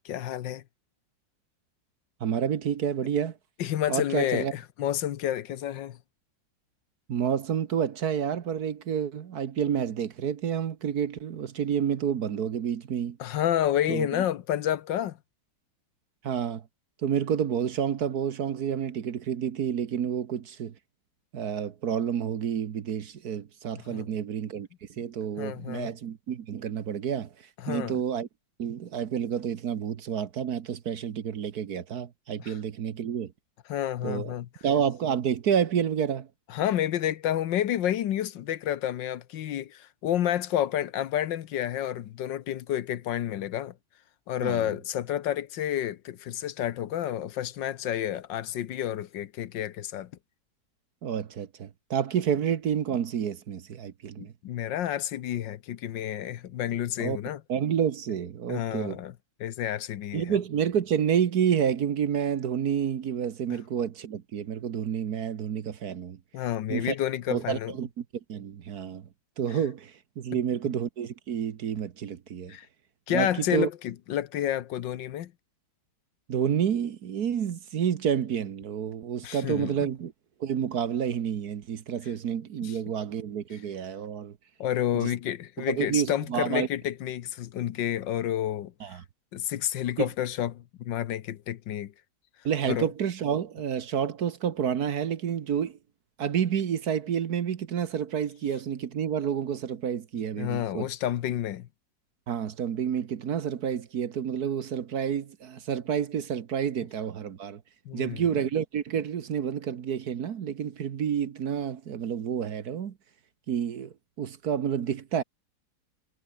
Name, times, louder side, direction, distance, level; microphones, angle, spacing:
voice 1, 0.0-0.6 3.6-6.0 13.2-15.2 23.9-24.1 25.4-25.9 27.6-28.0 32.4-32.6 33.7-34.5 36.5-43.7 44.3-50.1 54.4-57.4 58.5-59.1 59.4-60.2 66.3-67.7 72.5-72.7 73.1-75.3 79.2-79.9 82.6-82.8 84.6-88.7 89.3-91.9 92.6-92.9 100.4-101.7 107.9-108.2, left 11 dB, 75° left, 1.6 m, -30 dB
voice 2, 2.2-3.4 3.9-4.5 7.1-13.2 13.9-14.2 16.2-16.6 17.0-20.7 21.3-24.7 25.0-27.3 27.7-28.3 28.6-33.3 34.0-34.3 34.6-36.3 44.4-44.7 51.0-54.3 57.0-57.2 57.5-59.0 60.1-66.2 66.7-66.9 67.3-68.0 68.3-69.0 69.4-72.6 73.1-73.7 76.3-80.1 80.4-84.3 84.9-85.1 85.7-86.7 88.8-89.0 90.0-90.1 92.4-95.8 96.2-100.9 102.3-107.6 107.9-112.9 113.5-115.2, right 8 dB, 55° right, 1.5 m, -29 dB
omnidirectional pair, 2.1 m